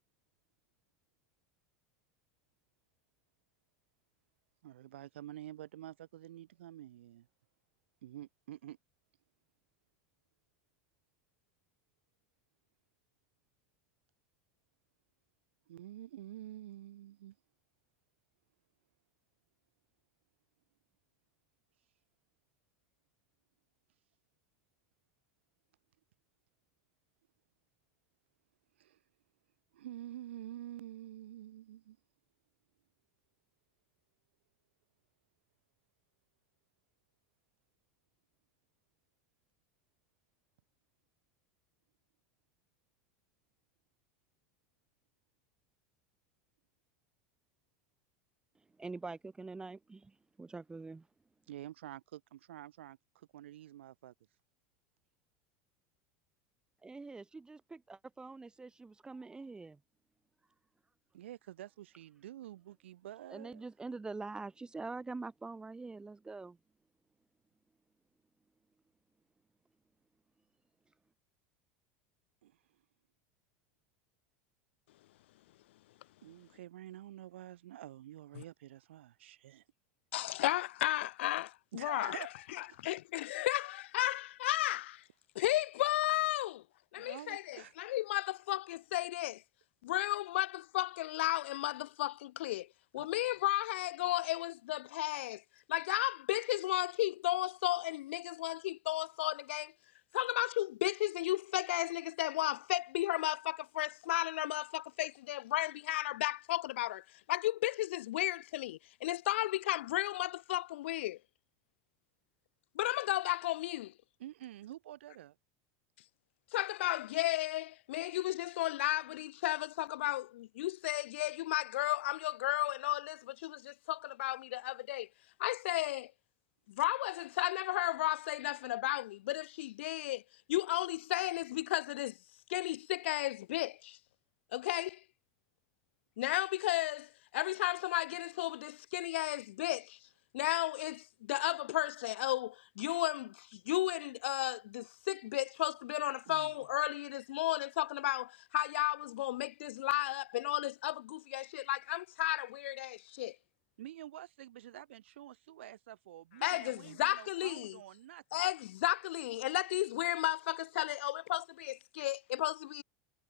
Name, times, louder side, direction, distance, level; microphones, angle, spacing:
voice 1, 4.6-7.3 8.0-8.8 15.7-17.4 28.8-29.0 29.7-32.0 51.5-54.1 61.1-63.7 72.4-72.6 76.2-79.6 81.7-82.8 87.0-87.7 93.0-93.2 114.2-115.4 146.3-146.5 153.8-158.4, right 13 dB, 90° right, 1.8 m, -48 dB
voice 2, 48.7-51.1 56.8-59.8 63.3-66.6, right 3 dB, 15° right, 1.3 m, -45 dB
voice 3, 80.1-82.3 82.8-85.0 85.3-86.6 86.9-89.4 89.8-92.7 92.9-95.4 95.7-99.7 100.1-111.2 112.7-113.9 116.5-125.1 125.4-126.1 126.7-130.2 130.5-132.2 132.5-134.0 134.5-135.0 136.2-140.0 140.3-153.4 156.4-157.8 158.3-162.8, left 15 dB, 85° left, 0.7 m, -34 dB
supercardioid pair, 110°, 6 cm